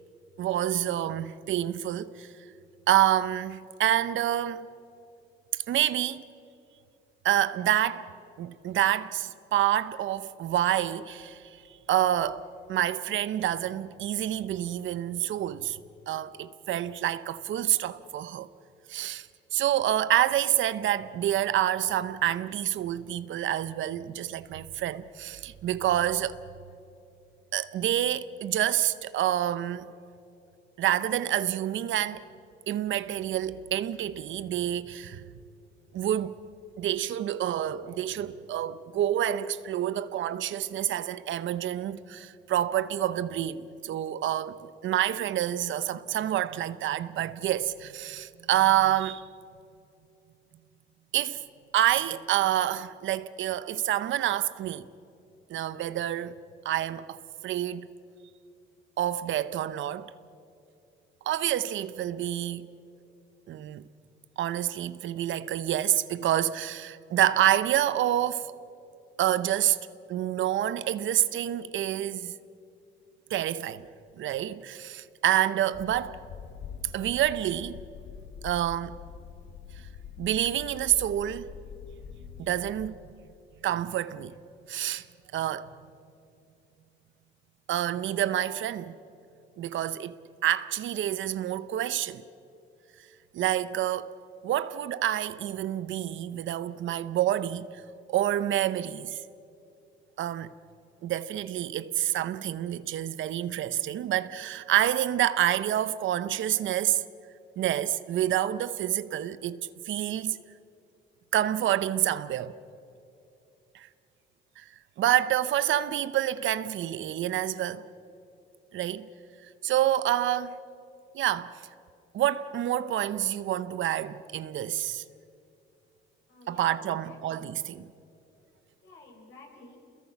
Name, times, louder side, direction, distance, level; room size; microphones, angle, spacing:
voice 1, 0.4-2.3 2.9-4.7 5.7-6.2 7.2-8.1 8.4-11.4 11.9-15.8 16.1-18.5 18.9-26.4 27.5-29.9 30.8-32.2 32.7-35.2 35.9-36.3 36.8-49.3 51.1-51.4 51.7-54.9 55.5-56.4 56.6-57.9 59.0-60.1 61.3-62.7 63.5-63.8 64.4-68.5 69.2-72.3 73.3-73.9 74.2-76.2 76.9-77.8 78.4-79.0 80.2-81.5 82.4-83.0 83.6-84.3 84.7-85.0 85.3-85.7 87.7-89.0 89.6-90.2 90.4-92.2 93.3-94.1 94.4-97.7 98.1-99.2 100.2-100.5 101.0-107.0 107.6-109.6 109.9-110.4 111.3-112.5 113.7-113.9 114.6-114.7 115.0-117.8 118.7-119.1 119.6-120.6 121.1-121.7 122.1-125.0 126.5-127.9, right 12 dB, 75° right, 0.8 m, -28 dB
sound 1, 75.7-82.9, left 7 dB, 90° left, 1.4 m, -44 dB
voice 2, 126.3-127.5 128.8-129.8, left 2 dB, 70° left, 6.8 m, -50 dB
28.5 x 21.5 x 5.9 m
cardioid pair, 90°, 20 cm